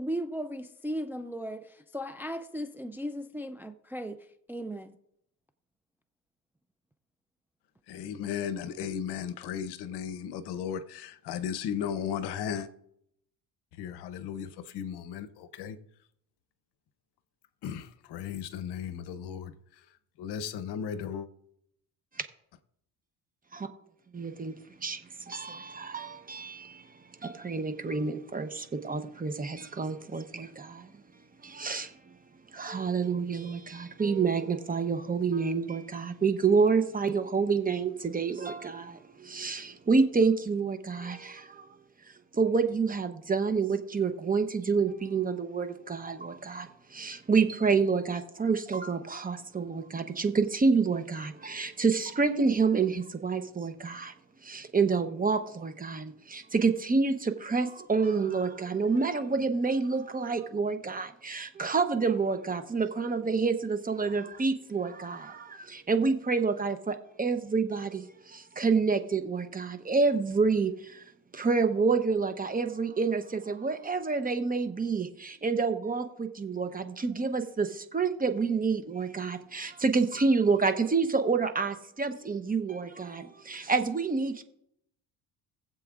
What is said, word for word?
we will receive them, Lord. So I ask this in Jesus' name, I pray. Amen. Amen and amen. Praise the name of the Lord. I didn't see no one hand here. Hallelujah for a few more minutes. Okay. Praise the name of the Lord. Listen, I'm ready to. Hallelujah. Thank you, Jesus, Lord God. I pray in agreement first with all the prayers that has gone forth, Lord God. Hallelujah, Lord God. We magnify your holy name, Lord God. We glorify your holy name today, Lord God. We thank you, Lord God, for what you have done and what you are going to do in feeding on the word of God, Lord God. We pray, Lord God, first over Apostle, Lord God, that you continue, Lord God, to strengthen him and his wife, Lord God, in their walk, Lord God, to continue to press on, Lord God, no matter what it may look like, Lord God. Cover them, Lord God, from the crown of their heads to the sole of their feet, Lord God. And we pray, Lord God, for everybody connected, Lord God, every prayer warrior, Lord God, every intercessor, wherever they may be in their walk with you, Lord God, that you give us the strength that we need, Lord God, to continue, Lord God, continue to order our steps in you, Lord God, as we need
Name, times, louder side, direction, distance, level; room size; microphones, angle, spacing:
voice 1, 0.0-4.1 4.5-4.9, equal, 5° right, 0.5 m, -36 dB
voice 2, 7.9-12.7 13.8-14.5 14.7-15.8 17.6-19.5 20.2-21.3, left 8 dB, 75° left, 0.9 m, -35 dB
voice 3, 24.1-26.9 27.2-31.0 31.4-32.2 32.5-41.8 42.1-54.1 54.4-71.0 71.3-84.4, right 4 dB, 20° right, 0.9 m, -28 dB
20.5 x 7.7 x 2.5 m
cardioid pair, 115°, 41 cm